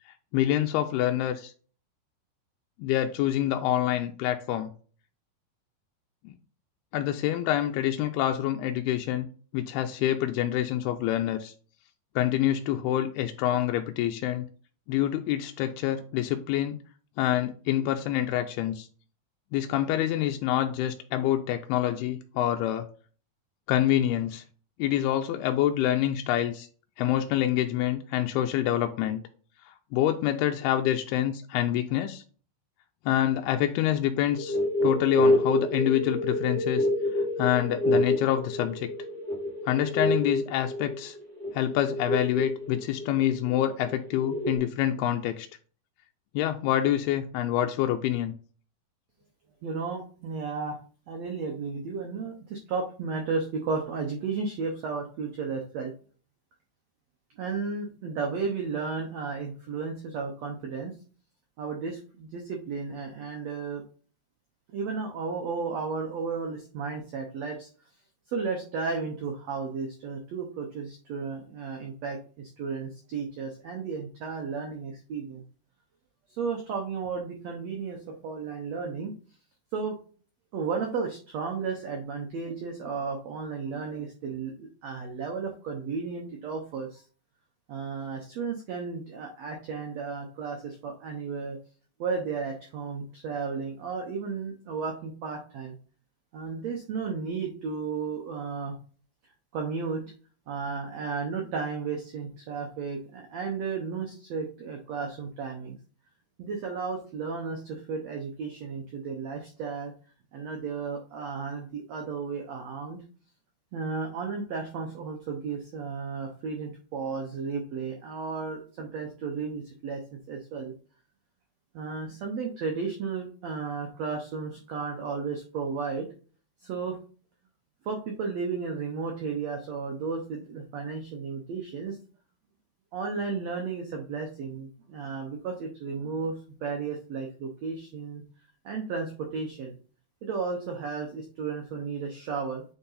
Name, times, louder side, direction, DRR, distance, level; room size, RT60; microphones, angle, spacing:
voice 1, 0.3-1.5 2.8-4.7 6.3-6.4 6.9-9.3 9.5-11.5 12.2-14.5 14.9-16.8 17.2-18.9 19.5-22.9 23.7-24.4 24.8-26.7 27.0-29.2 29.9-32.2 33.1-34.6 34.8-36.9 37.2-38.9 39.7-41.2 41.5-45.5 46.3-48.4, left 12 dB, 85° left, 4 dB, 2.5 m, -26 dB
sound 1, 34.4-44.6, left 1 dB, 45° right, 0.6 m, -27 dB
voice 2, 49.6-50.8 51.1-55.9 57.4-60.9 61.6-63.8 64.7-67.7 68.3-75.4 76.4-79.1 79.7-80.0 80.5-87.0 87.7-91.6 92.0-95.8 96.3-98.7 99.5-100.1 100.5-105.7 106.4-109.9 110.3-113.0 113.7-120.7 121.7-126.1 126.6-127.0 127.8-132.0 132.9-136.3 136.6-138.2 138.6-139.7 140.2-142.6, right 5 dB, 85° right, 2 dB, 1.5 m, -33 dB
8.6 x 3.9 x 4.1 m, 0.40 s
omnidirectional pair, 4.5 m